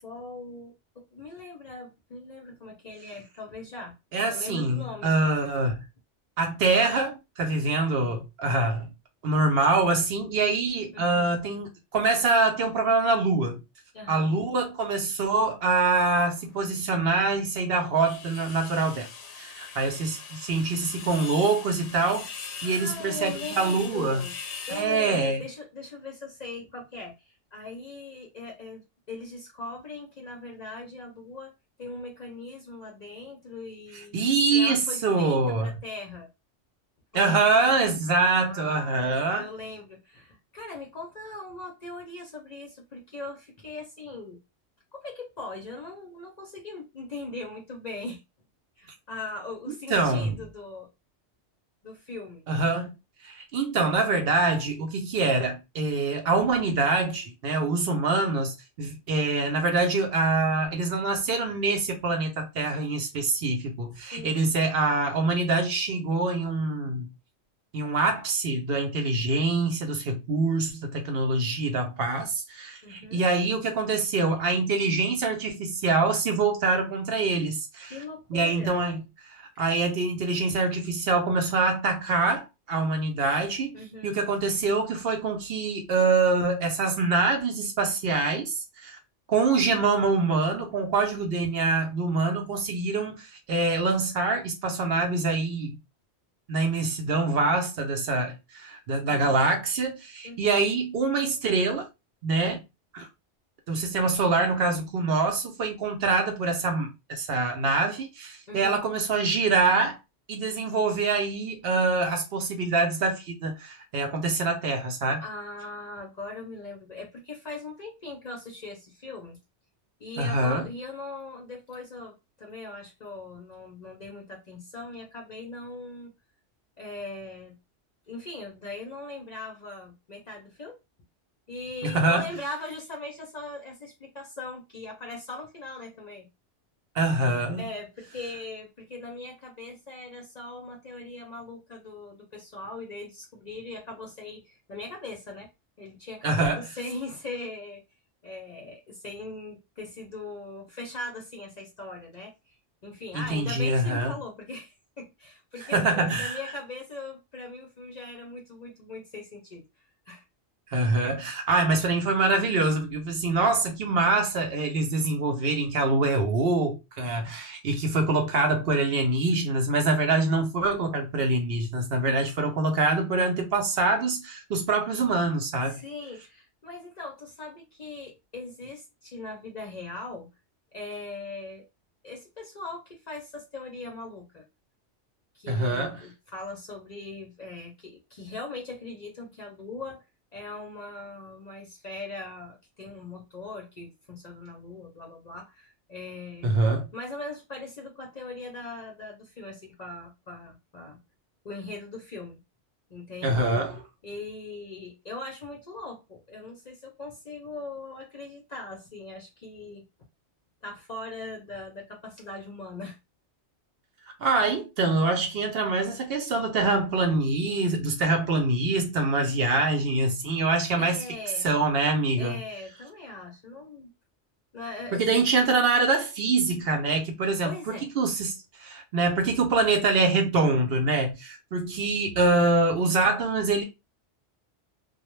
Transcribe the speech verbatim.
Fall. Me lembra, me lembra como é que ele é? Talvez já. É Eu lembro do assim, nome só. ah, a Terra tá vivendo ah, normal, assim, e aí Uhum. ah, tem, começa a ter um problema na Lua. A Aham. Lua começou a se posicionar e sair da rota na- natural dela. Aí os ci- cientistas ficam loucos e tal, e eles Ah, eu percebem que a Lua lembro. Eu lembro. é. Deixa, deixa eu ver se eu sei qual que é. Aí é, é, eles descobrem que, na verdade, a Lua tem um mecanismo lá dentro e, e ela foi feita para a Isso! Terra. Ou não? Aham, exato, Ah, eu, aham. eu lembro. Cara, me conta uma teoria sobre isso, porque eu fiquei assim. Como é que pode? Eu não, não consegui entender muito bem a, o, o Então, sentido do, do filme. aham. Então, na verdade, o que que era? É, a humanidade, né, os humanos, é, na verdade, a- eles não nasceram nesse planeta Terra em específico. Sim. Eles, é, a, a humanidade chegou em um, em um ápice da inteligência, dos recursos, da tecnologia e da paz. E Uhum. aí, o que aconteceu? A inteligência artificial se voltaram contra eles. Que E aí, loucura. então, aí, aí a inteligência artificial começou a atacar a humanidade, e o que Uhum. aconteceu que foi com que ah, essas naves espaciais, com o genoma humano, com o código D N A do humano, conseguiram eh, lançar espaçonaves aí na imensidão vasta dessa, da, da galáxia, e Uhum. aí uma estrela, né, do sistema solar, no caso com o nosso, foi encontrada por essa, essa nave, e ela Uhum. começou a girar e desenvolver aí ah, as possibilidades da vida eh, acontecer na Terra, sabe? Ah, agora eu me lembro. É porque faz um tempinho que eu assisti esse filme. E eu, Aham, e eu não. Depois eu também eu acho que eu não, não dei muita atenção e acabei não. é, enfim, eu- daí eu não lembrava metade do filme. E não aham, lembrava justamente essa, essa explicação, que aparece só no final, né, também. aham. É, porque, porque na minha cabeça era só uma teoria maluca do, do pessoal, e daí descobriram e acabou sem. Na minha cabeça, né? Ele tinha acabado Aham. sem ser. é, sem ter sido fechado assim essa história, né? Enfim, ah, ainda Entendi, bem que você me aham. falou, porque, porque na minha cabeça, pra mim, o filme já era muito, muito, muito sem sentido. Aham. Ai, mas pra mim foi maravilhoso, porque eu falei assim, nossa, que massa eh, eles desenvolverem que a Lua é oca e que foi colocada por alienígenas, mas na verdade não foi colocada por alienígenas, na verdade foram colocados por antepassados dos próprios humanos, sabe? Sim, mas então, tu sabe que existe na vida real é, esse pessoal que faz essas teorias malucas, Aham, que fala sobre, é, que, que realmente acreditam que a Lua é uma, uma esfera que tem um motor que funciona na Lua, blá blá blá. É, aham, mais ou menos parecido com a teoria da, da- do filme, assim, com, a, com, a- com a- o enredo do filme, entende? aham. E eu acho muito louco. Eu não sei se eu consigo acreditar, assim, acho que tá fora da, da capacidade humana. Ah, então, eu acho que entra mais essa questão do terraplanista, dos terraplanistas, uma viagem assim, eu acho que é mais É, ficção, né, amiga? é, também acho. Não, não é- Porque daí a gente entra na área da física, né? Que, por exemplo, Pois por que é. que o, sis- né, por que que o planeta ele é redondo, né? Porque ah, os átomos, ele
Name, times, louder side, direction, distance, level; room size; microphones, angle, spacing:
voice 1, 0.0-3.9 4.3-5.4 10.9-11.4 13.9-14.3 22.6-24.4 24.7-28.8 29.1-31.5 31.8-34.2 34.5-36.3 37.1-37.9 38.3-44.4 44.9-48.2 48.8-50.9 51.8-52.4 64.1-64.5 72.8-73.2 77.8-78.9 83.7-84.1 99.1-99.5 100.2-100.6 108.5-108.8 115.2-119.4 120.0-126.1 126.8-127.6 128.1-130.8 131.5-136.3 137.6-145.5 145.8-147.8 148.2-152.5 152.8-159.6 160.1-160.2 175.7-180.3 180.7-181.6 182.0-184.4 185.3-190.0 190.3-196.5 196.9-201.0 201.4-202.4 202.9-203.5 204.0-209.8 210.6-213.0 220.7-221.5 222.2-223.9 224.5-225.0 227.4-227.9, left 2 dB, 50° left, 0.6 m, -40 dB
voice 2, 4.1-5.8 6.4-8.9 9.2-13.6 14.1-19.1 19.3-24.2 24.7-25.4 34.1-35.8 37.1-39.5 49.9-50.4 52.5-52.9 53.2-67.1 67.7-78.0 78.3-79.0 79.3-89.0 89.3-95.8 96.5-101.9 102.2-102.6 102.9-103.1 103.7-110.0 110.3-115.2 120.2-120.7 131.8-132.3 137.0-137.7 146.2-146.6 153.1-154.1 155.7-156.4 160.7-175.8 185.5-186.0 196.4-196.9 203.2-203.8 214.2-221.0 221.4-222.4 224.9-228.3 228.6-233.6, right 3 dB, 65° right, 0.7 m, -25 dB
sound 1, 15.6-16.6 17.0-17.1 17.4-17.5 17.7-24.8, left 6 dB, 90° left, 0.9 m, -41 dB
2.2 x 2.0 x 3.0 m
omnidirectional pair, 1.2 m